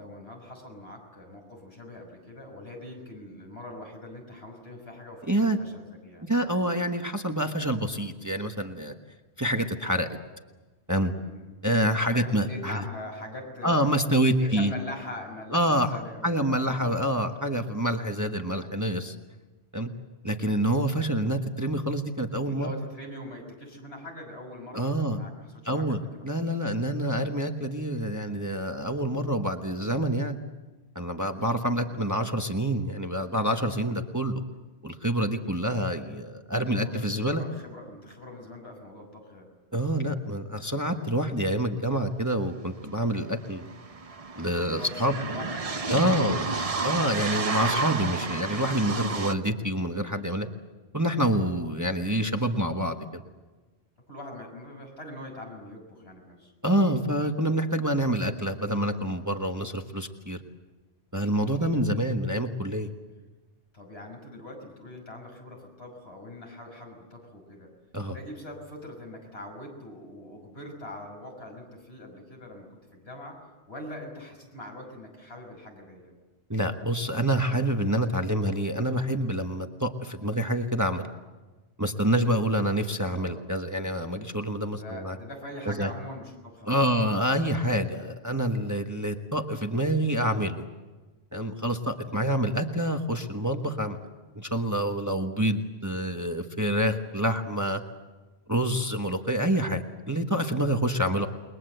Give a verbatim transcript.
هل حصل معاك موقف مشابه قبل كده والّا هي دي يمكن المَرّة الوحيدة اللي أنت حاولت تعمل فيها حاجة وفشلت يع فشل ذريع؟ لأ، هو يعني حصل بقى فشل بسيط، يعني مثلًا في حاجات اتحرقت، فاهم، إمم. آآ حاجات ما إيه ده ح ح حاجات آه، ما استوِتش، لقيتها مملّحة ملّحتها آه، زيادة حاجة يعني؟ مملّحة آه، حاجة في الملح زاد، الملح نقص، فاهم، لكن إن هو فشل إنها تترمي خالص دي كانت أول اللي هو مرّة. تترمي وما يتاكلش منها حاجة، دي أول مرّة تحصل آه، معاك، ما حصلتش معاك قبل أول كده؟ لا، لا، لأ، إن أنا أرمي أكلة دي يعني أول مرّة وبعد زمن يعني، أنا ب باعرف أعمل أكل من عشر سنين، يعني ب بعد عشر سنين ده كلّه والخبرة دي كلّها ي لا أرمي ده أنت الأكل في الزبالة؟ خبرة خبرة أنت خبرة من زمان بقى في موضوع الطبخ ده. آه، لأ، ما أصل أنا قعدت لوحدي أيام الجامعة كده وكنت باعمل الأكل لأصحابي، لنفسك لوحدك. آه، آه، يعني ومع أصحابي مش يعني لوحدي من غير والدتي ومن غير حد يعمل لي كنا إحنا ويعني إيه، شباب مع بعض كده. كل واحد م م محتاج إن هو يتعلّم يطبخ يعني بنفسه. آه، فكنا بنحتاج بقى نعمل أكلة بدل ما ناكل من برّه ونصرف فلوس كتير، فالموضوع ده من زمان من أيام الكلية. طب يعني أنت دلوقتي بتقول إن أنت عندك خبرة في الطبخ أو إن ح حابب الطبخ وكده، أها. ده جِه بسبب فطرة إنك اتعودت و وأُجبرت على الواقع اللي أنت فيه قبل كده لمّا كنت في الجامعة، والّا أنت حسيت مع الوقت إنك حابب الحاجة ديّة؟ لأ بُص، أنا حابب إن أنا أتعلّمها ليه، أنا باحب لمّا تطَّق في دماغي حاجة كده أعملها، ما استناش بقى أقول أنا نِفْسي أعمل كذا، يعني ما أجيش أقول لمدام مثلًا ده أنا ده ده في أي حاجة كذا عمومًا مش الطبخ بس. آه، أي حاجة، أنا ال اللي طَّق في دماغي أعمله، تمام، خلاص طَقِّت معايا أعمل أكلة، أخُش المطبخ أعمل، إن شاء الله لو بيض، فراخ، لحمة، رُز، ملوخية، أي حاجة، اللي طَق في دماغي أخُش أعمله.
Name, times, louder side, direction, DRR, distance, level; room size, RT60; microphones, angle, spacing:
voice 1, 0.0-6.2 11.2-11.4 12.1-14.0 14.4-17.0 22.5-26.2 31.7-32.0 36.5-39.5 44.6-47.4 54.1-56.5 63.7-67.7 68.1-72.7 72.9-73.4 73.7-76.1 83.2-83.4 84.7-86.8, left 1 dB, 65° left, 1 dB, 6.3 m, -42 dB
voice 2, 5.3-5.6 6.2-8.9 9.4-10.1 10.9-11.1 11.6-12.8 13.6-14.7 15.5-15.9 16.2-19.2 19.7-19.9 20.2-22.7 24.7-25.2 25.6-30.4 30.9-34.4 34.8-37.4 39.7-43.7 44.4-45.1 45.9-46.5 46.8-50.5 50.9-53.2 56.6-60.4 61.1-62.9 67.9-68.1 76.5-81.1 81.8-85.2 85.7-85.9 86.7-90.6 91.3-94.0 94.3-97.8 98.5-101.3, right 1 dB, 15° right, 5 dB, 1.2 m, -27 dB
sound 1, 42.8-42.9 43.1-49.3, right 4 dB, 35° right, 0.9 m, -31 dB
29.5 x 21.5 x 7.9 m, 1.2 s
omnidirectional pair, 1.2 m